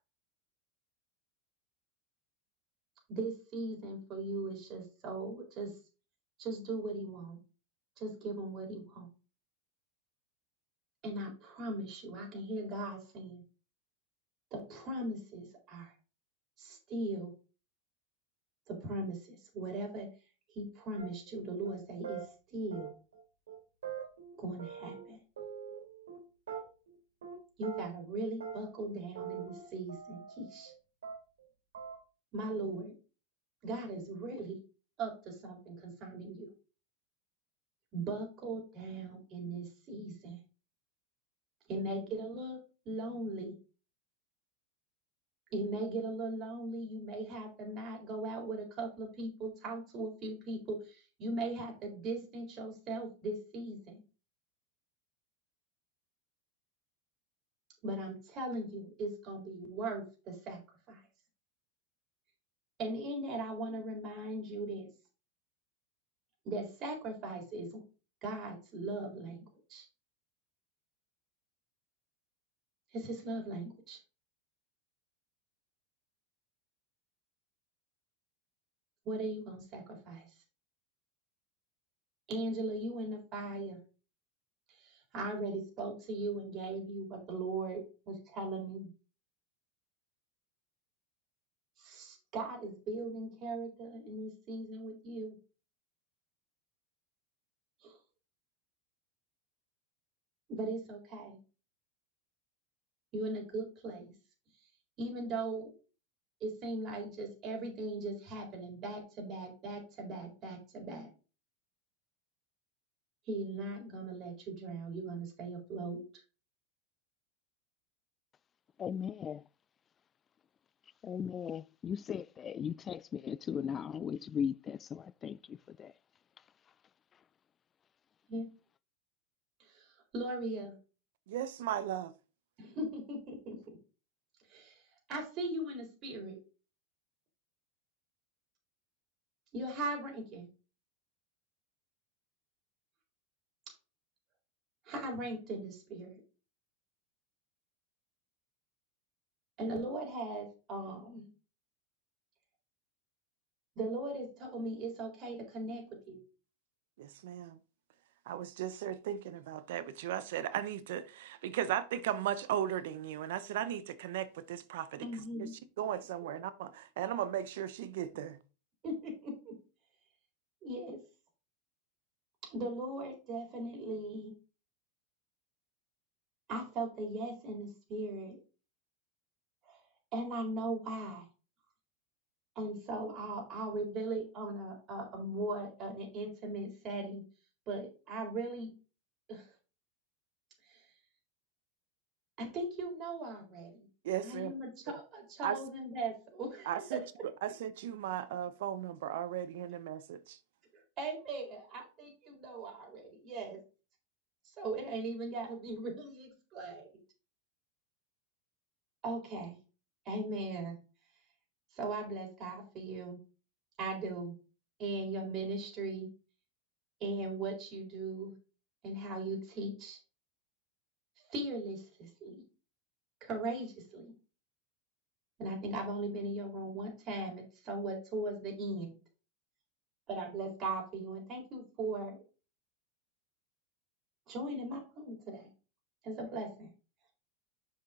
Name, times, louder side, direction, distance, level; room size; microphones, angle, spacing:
voice 1, 3.1-5.7 6.4-7.4 8.0-9.1 11.0-13.4 14.5-15.9 16.6-17.3 18.7-20.1 20.6-22.2 22.5-22.9 24.4-25.2 27.6-30.7 32.3-32.9 33.6-34.6 35.0-36.5 37.9-40.4 41.7-42.6 42.9-43.6 45.5-54.0 57.8-60.6 60.9-61.0 62.8-64.9 66.4-67.8 68.2-69.4 69.7-69.8 72.9-74.0 79.0-80.3 82.3-83.8 84.8-88.9 91.8-95.4 97.8-98.0 100.5-101.4 103.1-104.1 105.0-105.7 106.4-111.1 113.3-116.0 128.3-128.4 129.6-129.9 130.1-130.7 132.6-133.6 134.5-134.7 135.1-136.4 139.5-140.5 144.9-146.2 149.6-151.3 153.8-156.2 165.0-165.5 166.2-166.3 168.8-169.5 170.6-171.0 172.5-174.3 176.5-178.4 179.7-179.8 180.1-181.3 182.6-187.2 187.7-188.7 189.3-189.5 190.7-190.8 192.4-193.9 194.2-197.0 200.7-203.6 204.6-206.9 209.0-209.6 210.1-210.8 211.7-213.2 213.8-214.3 214.8-216.1 217.0-218.3 218.8-220.0 221.3-222.4 223.2-224.1 225.4-229.0 230.1-232.2 234.3-235.5 236.0-236.7, right 2 dB, 45° right, 4.0 m, -39 dB
sound 1, 21.0-21.4 21.6-21.8 22.0-22.2 22.7-23.2 23.5-23.6 23.8-25.1 25.4-26.2 26.5-26.9 27.2-27.4 27.6-28.1 28.4-28.9 29.1-30.7 31.0-31.5 31.7-32.0, right 8 dB, 90° right, 2.9 m, -43 dB
voice 2, 118.8-119.4 121.0-125.9, left 8 dB, 30° left, 0.3 m, -38 dB
voice 3, 131.3-132.1 157.0-157.6 158.3-165.0 165.4-165.5 165.8-168.4 194.0-194.5 195.4-195.6 196.7-197.0 197.4-200.4, right 11 dB, 75° right, 0.7 m, -36 dB
6.7 x 6.4 x 3.7 m
hypercardioid pair, 105°, 0 cm